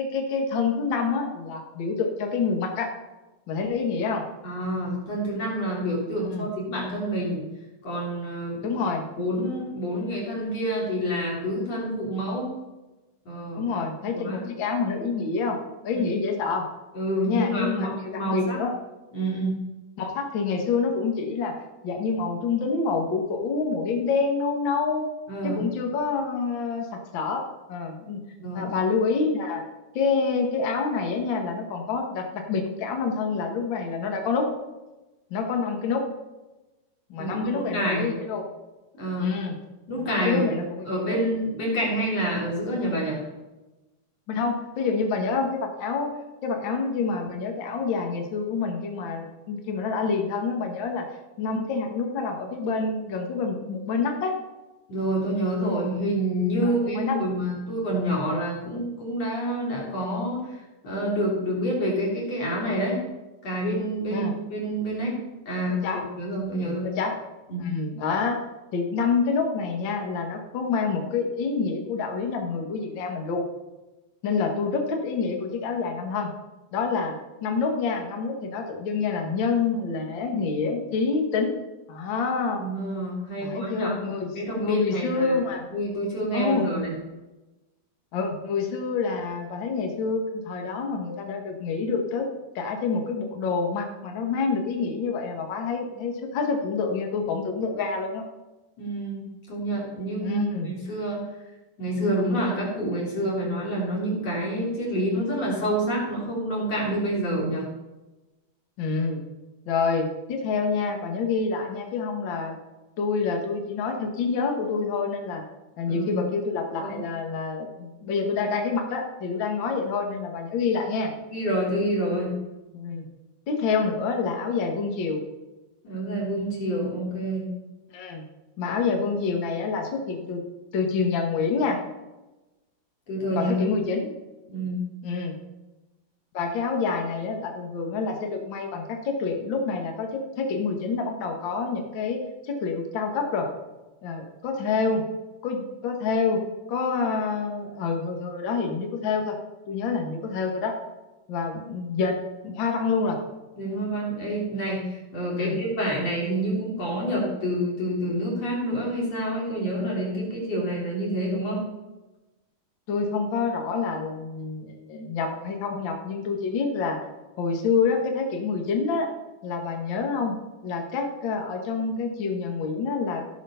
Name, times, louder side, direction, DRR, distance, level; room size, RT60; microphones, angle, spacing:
voice 1, 0.0-2.9 3.5-4.2 6.2-6.5 8.6-9.1 13.5-15.6 15.8-16.6 17.1-18.7 20.0-21.5 21.8-25.0 25.4-26.9 27.1-27.4 27.7-28.2 28.5-29.6 29.9-34.5 35.3-36.0 37.1-38.4 39.2-39.6 40.0-41.2 44.3-46.1 46.4-51.0 51.4-54.3 56.6-57.2 64.1-64.3 65.7-66.0 66.6-67.1 67.6-68.4 68.7-73.4 74.2-76.3 76.7-77.1 77.4-81.5 81.9-82.6 83.4-84.3 84.6-85.6 86.3-86.6 88.1-92.3 92.5-98.2 100.2-100.7 108.8-109.2 109.6-112.6 113.0-115.4 115.8-121.1 122.7-123.0 123.5-125.2 127.9-128.2 128.6-130.4 130.7-131.8 133.4-134.1 135.0-135.4 136.3-143.5 144.0-145.0 145.4-146.4 146.7-149.4 149.7-150.7 151.3-152.1 152.4-153.2 155.4-155.6 162.9-167.0 167.4-169.1 169.4-170.4 170.6-173.4, left 4 dB, 75° left, 3 dB, 1.1 m, -27 dB
voice 2, 4.4-7.4 7.8-8.7 9.2-12.5 13.2-13.7 14.2-14.4 15.9-16.2 16.9-18.6 19.1-19.6 25.3-25.7 28.4-28.7 37.2-38.1 39.0-39.3 39.9-40.5 40.9-43.2 54.9-60.6 60.8-63.0 63.4-65.2 65.5-66.9 67.5-67.6 82.6-83.9 84.3-85.4 85.7-86.9 98.8-99.2 99.5-101.2 101.8-107.7 115.9-116.2 116.8-117.0 121.2-122.3 125.8-127.5 133.1-133.6 134.5-134.9 153.6-161.6, right 1 dB, 40° left, -4 dB, 4.5 m, -28 dB
16.5 x 6.0 x 5.7 m, 1.1 s
omnidirectional pair, 4.6 m